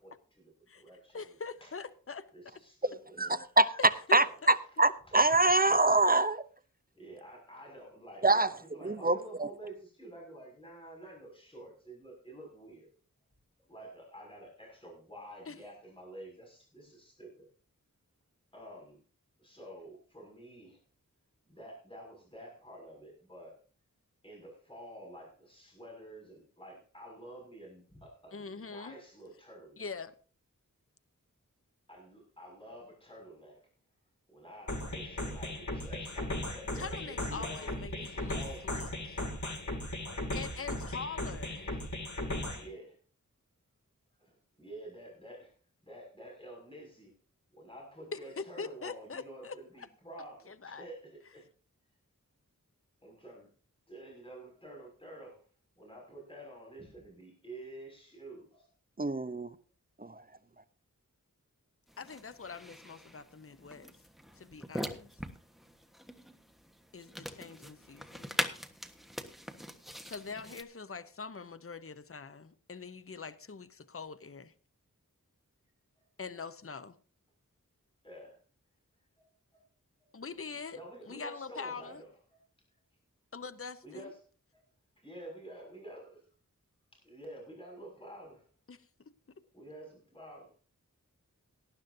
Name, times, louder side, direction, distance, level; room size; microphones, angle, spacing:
voice 1, 0.0-1.7 2.3-3.3 4.1-4.7 5.1-5.2 5.5-5.9 6.9-12.9 13.7-17.5 18.5-19.0 19.4-20.8 21.5-23.5 24.2-29.9 31.9-33.6 34.3-38.8 42.6-42.9 44.2-45.5 45.8-47.1 47.5-51.5 53.0-53.5 53.9-55.4 55.8-58.7 78.0-78.4 79.2-79.6 80.0-80.1 80.5-82.1 83.8-84.2 84.5-84.6 85.0-86.2 86.9-88.5 89.5-90.5, right 1 dB, 15° left, 6.2 m, -49 dB
voice 2, 1.1-2.3 3.8-4.6 15.5-15.6 28.3-28.9 29.8-30.1 36.7-38.4 38.6-39.2 40.3-41.7 48.1-49.6 50.5-50.9 62.0-63.9 64.4-65.1 66.9-68.4 70.1-74.5 76.2-77.0 80.1-80.8 81.1-82.0 83.3-84.1 88.7-88.8, left 5 dB, 40° left, 0.8 m, -43 dB
voice 3, 3.2-3.7 4.1-6.5 8.2-8.5 8.8-9.2 59.0-59.5 60.0-60.1, right 2 dB, 25° right, 0.7 m, -25 dB
sound 1, 34.7-42.7, left 1 dB, 60° left, 2.6 m, -37 dB
sound 2, 61.9-70.6, equal, ahead, 1.3 m, -42 dB
18.5 x 12.0 x 2.7 m
wide cardioid pair, 50°, 33 cm